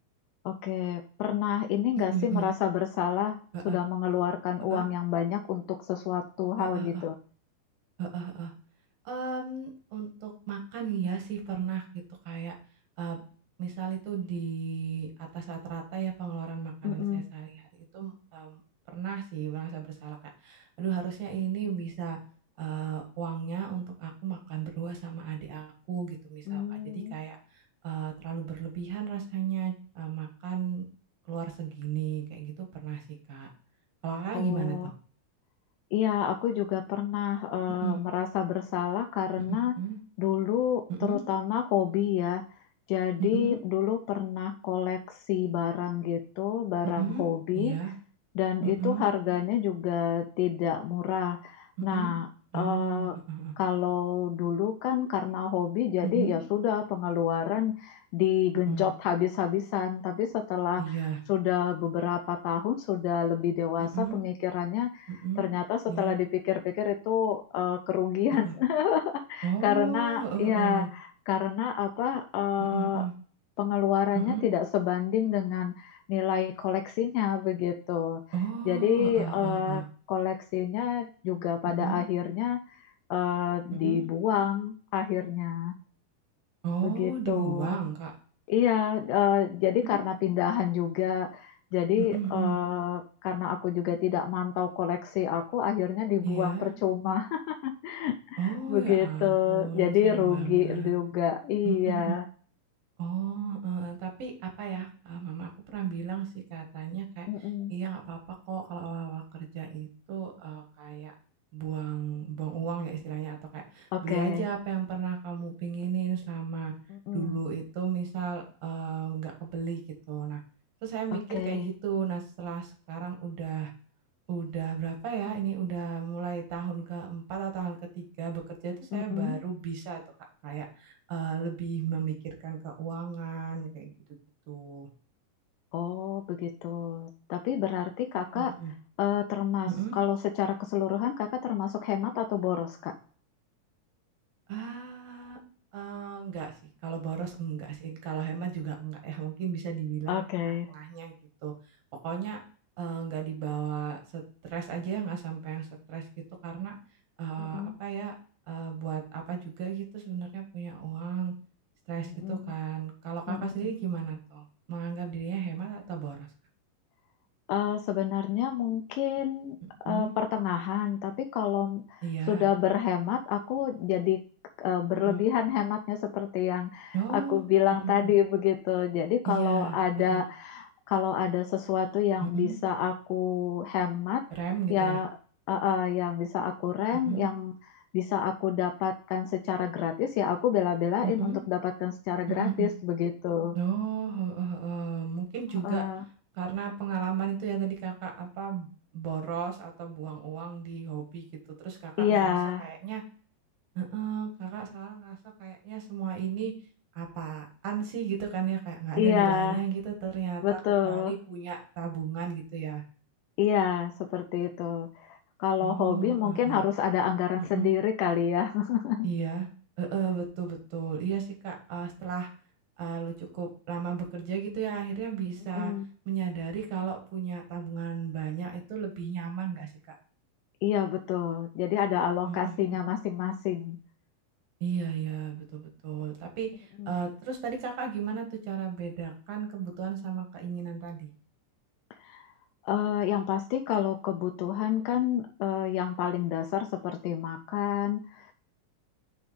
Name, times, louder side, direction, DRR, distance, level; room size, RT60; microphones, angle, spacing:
voice 1, 0.5-3.4 3.7-7.2 16.8-17.2 26.5-27.1 34.3-34.9 35.9-39.8 40.2-42.4 42.9-47.8 48.4-52.3 52.5-53.1 53.6-61.0 61.3-73.0 73.6-78.2 78.7-79.8 80.1-85.8 86.8-87.8 88.5-102.2 107.3-107.7 113.9-114.5 116.9-117.4 121.1-121.7 128.9-129.4 135.7-138.6 139.0-142.9 150.1-150.7 157.4-157.8 162.0-162.6 163.3-163.5 167.5-169.6 169.9-174.3 174.6-184.3 184.7-185.1 185.5-187.5 187.9-193.6 195.6-196.0 202.0-202.7 209.0-209.6 210.4-211.1 213.4-219.1 225.6-225.9 230.6-233.8 236.8-237.0 242.0-242.3 242.6-248.3, left 10 dB, 80° left, 5 dB, 2.0 m, -28 dB
voice 2, 2.0-2.5 3.5-3.8 4.7-4.9 6.6-7.0 8.0-8.5 9.1-11.8 12.3-12.6 13.0-13.2 13.6-17.7 17.9-18.6 18.9-20.2 20.4-22.2 22.6-30.8 31.3-33.5 34.0-34.8 37.8-38.0 39.5-40.0 40.9-41.2 43.2-43.6 47.0-47.3 47.5-47.9 48.6-49.1 51.8-52.1 52.5-53.5 56.0-56.4 58.7-58.9 60.8-61.2 63.8-64.2 65.1-65.5 65.9-66.2 68.4-68.5 69.4-70.9 72.6-73.1 74.1-74.5 78.3-79.8 81.8-82.1 83.8-84.0 86.6-88.1 89.8-90.0 92.0-92.6 96.2-96.7 98.4-100.9 101.6-102.2 103.0-111.1 111.5-116.7 117.1-119.8 120.1-120.4 120.8-123.7 124.3-130.0 130.4-133.9 134.5-134.9 138.3-138.7 139.7-139.9 144.5-145.4 145.7-151.1 151.4-151.5 152.0-152.4 152.8-156.0 156.4-156.8 157.2-158.1 158.5-161.3 161.9-166.3 169.9-170.1 172.0-172.5 175.0-175.2 176.9-177.4 177.8-178.1 179.3-179.8 180.1-180.2 182.2-182.6 184.3-185.0 186.9-187.3 191.0-191.4 192.3-192.7 193.6-195.8 196.3-201.2 201.6-203.0 203.8-206.5 207.0-212.8 215.6-216.6 217.4-217.7 219.0-219.5 219.8-222.3 222.8-225.7 226.1-229.7 232.2-232.8 234.6-241.1, right 8 dB, 85° right, 3 dB, 3.2 m, -34 dB
8.1 x 3.4 x 5.0 m, 0.42 s
omnidirectional pair, 3.9 m